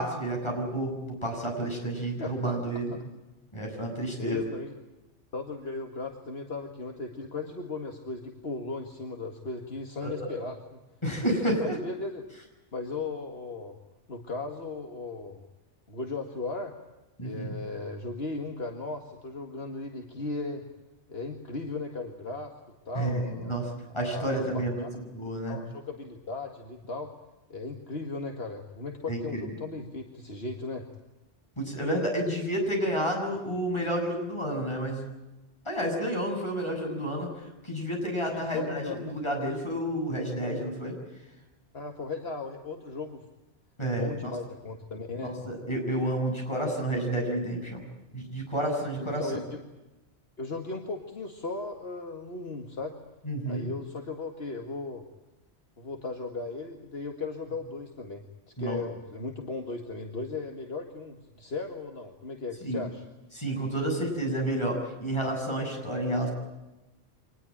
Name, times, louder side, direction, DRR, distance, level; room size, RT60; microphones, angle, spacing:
voice 1, 0.0-2.9 3.5-4.4 10.0-10.4 11.0-11.8 17.2-17.6 22.9-23.7 23.9-24.8 25.1-25.6 29.1-29.5 31.6-35.0 35.7-37.3 37.6-41.0 43.8-44.3 45.2-47.8 48.1-49.4 53.2-53.7 58.6-58.8 62.6-62.9 63.3-66.3, right 1 dB, 20° left, 1 dB, 7.4 m, -30 dB
voice 2, 2.2-2.6 2.9-3.0 4.2-4.8 5.3-10.6 11.6-12.3 12.7-13.8 14.1-15.4 15.9-16.7 17.2-20.6 21.1-22.5 22.9-23.5 24.0-24.9 25.5-27.1 27.5-30.9 38.3-39.1 41.7-43.2 43.9-45.3 49.0-49.6 50.4-53.0 53.5-55.0 55.8-58.2 58.6-63.1, left 3 dB, 55° left, 4 dB, 2.2 m, -36 dB
25.5 x 20.0 x 8.7 m, 1.0 s
omnidirectional pair, 1.2 m